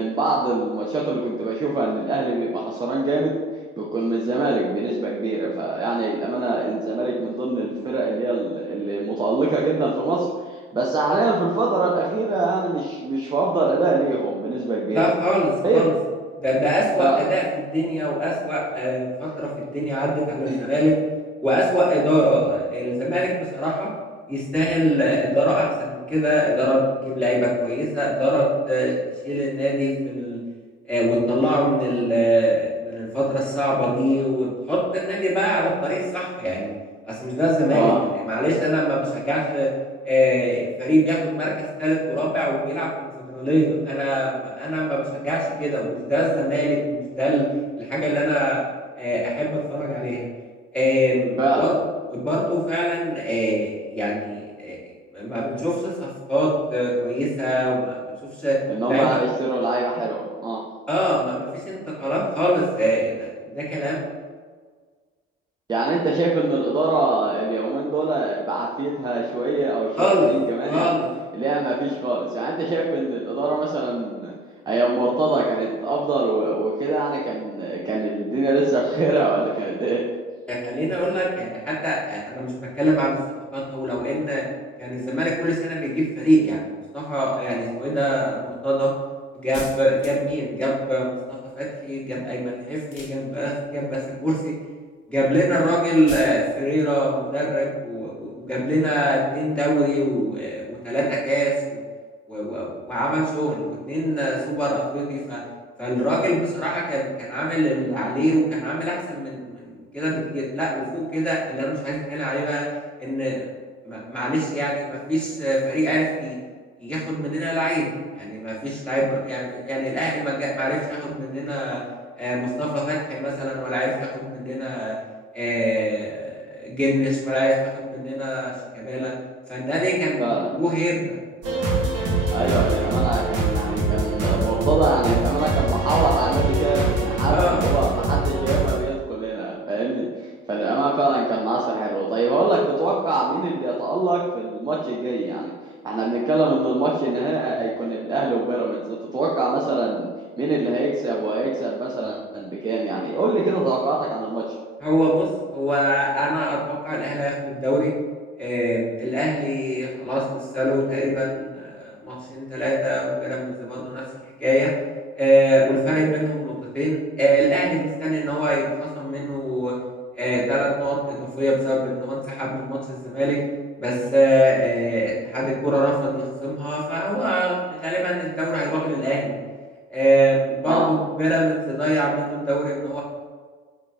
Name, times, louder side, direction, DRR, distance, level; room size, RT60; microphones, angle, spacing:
voice 1, 0.0-3.3 3.8-15.1 15.6-15.9 17.0-17.3 20.4-20.6 37.7-38.0 51.4-51.7 58.7-60.6 65.7-70.9 71.3-74.3 74.7-80.0 130.2-130.5 132.3-145.5 145.8-150.1 150.4-154.6 180.6-180.9, right 2 dB, 15° right, -2 dB, 0.4 m, -23 dB
voice 2, 14.9-15.9 16.4-20.9 21.4-23.9 24.3-29.0 29.2-30.4 30.9-36.7 37.0-39.7 40.0-47.4 47.8-48.6 49.0-50.3 50.7-51.8 52.1-54.7 55.1-58.0 58.4-58.6 58.9-59.2 60.9-64.1 70.0-70.3 70.7-71.1 80.5-83.2 83.5-84.4 84.8-88.9 89.3-94.5 95.1-101.8 102.3-105.4 105.8-112.6 113.0-113.5 113.8-116.3 116.8-121.8 122.2-124.9 125.3-129.1 129.5-131.1 137.3-137.6 154.8-157.9 158.4-164.0 164.4-164.7 165.2-169.7 170.1-173.4 173.8-179.3 179.9-183.0, equal, 5° left, -7 dB, 1.5 m, -23 dB
sound 1, 89.5-90.4 92.8-93.7 96.1-96.4, left 2 dB, 45° left, 1.3 m, -37 dB
sound 2, 131.4-138.8, right 3 dB, 50° right, 0.9 m, -23 dB
4.3 x 2.4 x 2.6 m, 1.5 s
figure-of-eight pair, 50°, 31 cm